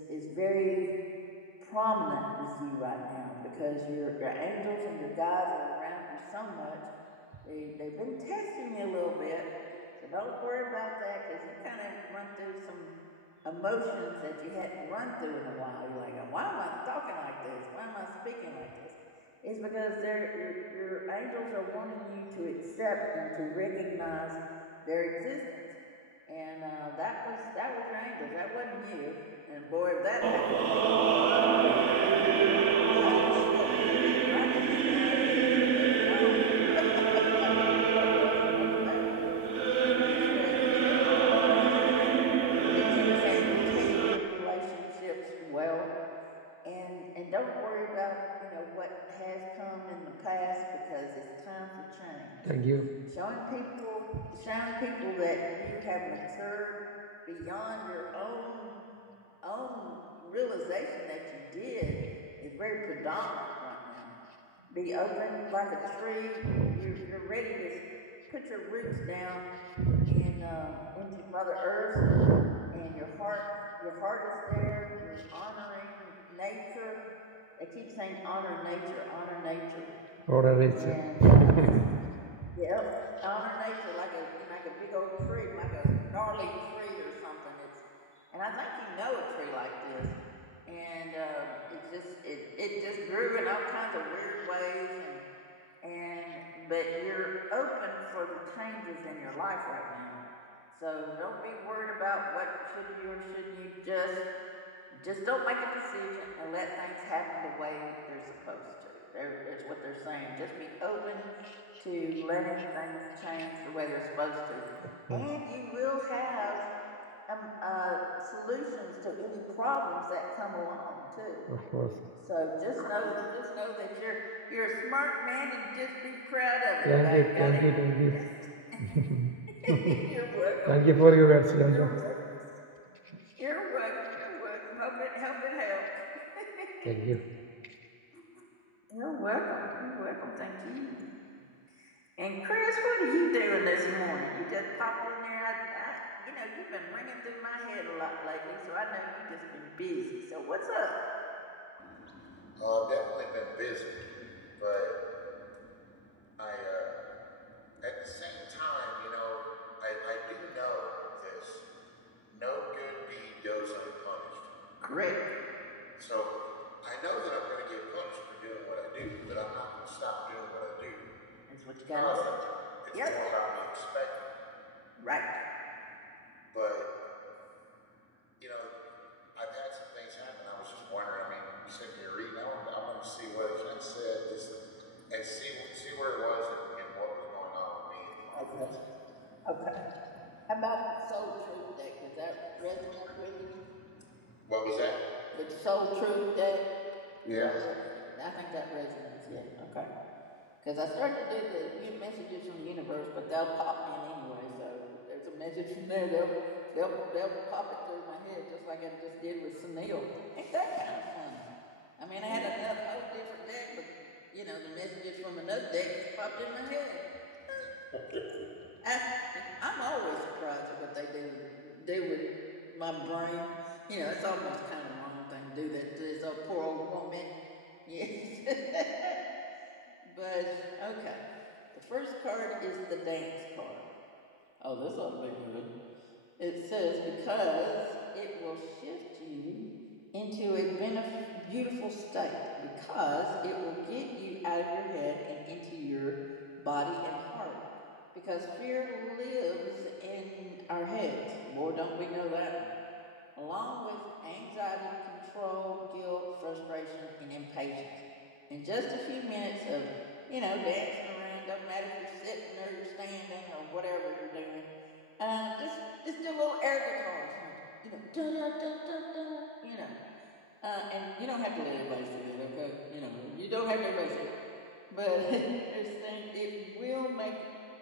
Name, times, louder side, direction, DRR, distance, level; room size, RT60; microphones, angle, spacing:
voice 1, 0.1-0.9 1.6-6.8 7.4-9.4 10.0-12.9 13.4-18.9 19.4-24.3 24.8-25.6 26.3-29.2 29.5-32.6 33.0-36.4 36.7-37.6 38.0-39.3 40.3-45.9 46.6-52.4 53.2-54.1 54.3-56.8 57.3-58.7 59.0-62.0 62.4-64.1 64.7-66.4 66.7-67.8 68.3-69.5 70.1-72.0 72.7-73.4 73.8-77.0 77.6-79.9 80.8-81.6 82.6-82.9 83.2-87.7 88.3-90.0 90.7-95.2 95.8-100.2 100.8-104.1 104.9-111.2 111.8-114.6 115.1-116.6 117.3-118.0 118.3-121.5 122.3-124.2 124.5-127.6 128.1-128.3 128.7-128.8 129.6-130.8 131.7-132.2 133.4-135.8 136.4-136.9 138.1-138.4 138.9-141.0 141.8-141.9 142.2-150.9 164.8-165.2 171.5-172.2 172.9-173.1 175.0-175.2 188.3-188.7 189.4-189.8 190.5-190.8 191.1-193.5 195.3-196.6 197.4-197.7 198.2-199.9 200.7-206.3 206.7-210.0 210.4-211.4 212.0-213.9 214.3-217.0 217.5-217.7 218.8-219.0 219.3-222.3 222.7-223.5 223.9-227.3 227.9-229.2 230.1-231.2 231.8-233.3 233.6-233.8 234.6-235.7 236.4-237.8 238.1-239.7 240.1-246.1 246.6-247.6 248.1-252.7 253.4-257.9 258.5-259.9 260.3-264.6 265.2-265.8 266.0-267.5 267.8-269.9 270.6-274.3 274.9-277.4, left 1 dB, 75° left, -2 dB, 3.5 m, -36 dB
sound 1, 30.2-44.2, right 7 dB, 75° right, 1.2 m, -26 dB
voice 2, 52.4-52.9 66.4-66.9 68.8-69.0 69.8-70.4 72.0-72.5 74.6-74.8 80.3-82.0 85.8-86.0 111.4-111.5 114.8-115.2 121.5-122.0 126.9-128.2 128.8-129.3 129.7-129.9 130.7-131.9 136.9-137.2, right 4 dB, 40° right, 5 dB, 0.8 m, -24 dB
voice 3, 151.8-157.2 157.6-159.4 159.8-161.6 162.3-164.7 166.0-166.3 166.8-171.5 171.9-172.4 172.8-174.3 176.5-176.8 178.4-178.7 179.4-188.4 189.1-189.5 190.2-190.5 193.1-195.0 197.2-197.5 212.3-212.5 216.5-216.6 217.9-218.9, left 1 dB, 10° left, -2 dB, 2.7 m, -38 dB
23.5 x 16.0 x 7.2 m, 2.6 s
omnidirectional pair, 1.2 m